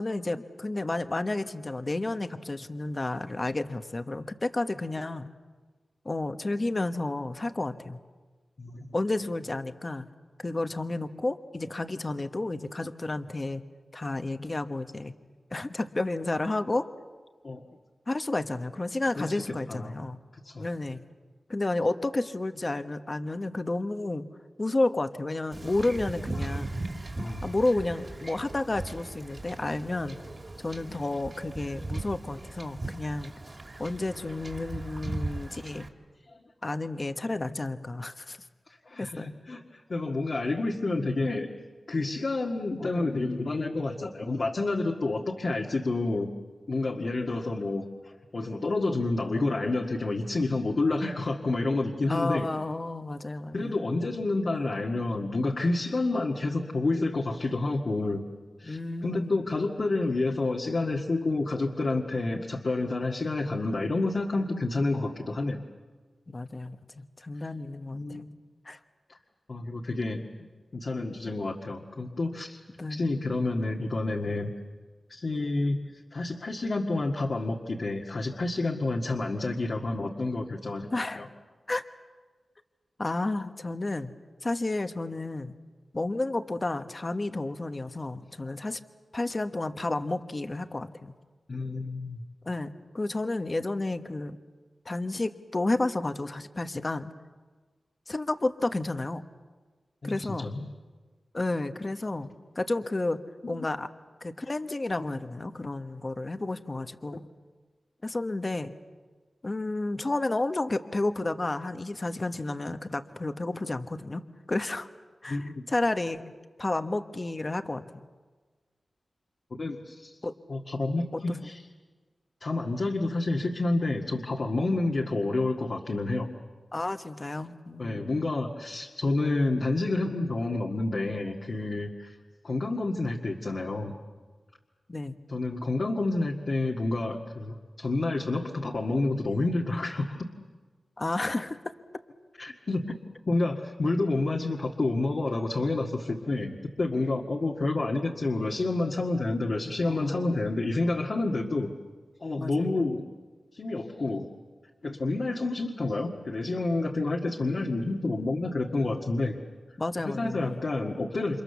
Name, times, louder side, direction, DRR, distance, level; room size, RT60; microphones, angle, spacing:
voice 1, 0.0-5.3 6.0-8.0 8.9-10.1 10.4-13.6 13.9-15.1 15.5-16.9 18.1-20.2 20.6-21.0 21.5-24.3 24.6-26.8 27.4-30.2 30.6-33.3 33.8-35.9 36.6-38.4 39.0-39.3 52.1-53.8 58.6-59.4 66.3-68.3 68.6-68.8 72.8-73.0 80.9-81.3 81.7-81.8 83.0-84.1 84.4-85.5 85.9-88.8 89.1-91.1 92.4-94.4 94.8-97.1 98.1-99.2 100.0-100.5 101.3-102.3 102.5-103.2 103.5-103.9 104.2-107.2 108.0-108.7 109.4-114.2 114.5-114.9 115.2-116.2 116.6-117.8 120.2-120.3 121.1-121.5 126.7-128.0 134.9-135.2 141.0-141.6 149.8-150.4 152.4-152.8 159.8-160.7, left 2 dB, 35° left, 9 dB, 1.2 m, -31 dB
voice 2, 8.6-8.9 17.4-17.6 19.2-19.3 19.7-19.9 20.3-20.7 27.2-27.5 36.3-36.4 38.7-41.5 41.9-46.3 46.7-52.5 53.5-58.2 58.6-65.6 67.9-68.3 69.1-69.2 69.5-70.5 70.7-72.6 72.9-74.5 75.1-75.8 76.1-80.9 81.2-81.3 91.5-92.2 100.0-100.7 103.4-103.6 115.3-115.6 119.6-120.2 120.5-121.6 122.4-126.3 127.8-132.2 132.4-133.9 135.3-140.3 142.4-142.8 143.3-151.7 152.2-153.1 153.5-154.3 154.8-159.4 160.1-161.4, left 2 dB, 55° left, 0 dB, 2.0 m, -29 dB
Wind / Ocean / Boat Water vehicle, 25.5-35.9, right 2 dB, 35° right, 2.6 m, -38 dB
29.5 x 27.0 x 7.1 m, 1.4 s
wide cardioid pair, 95°, 0 cm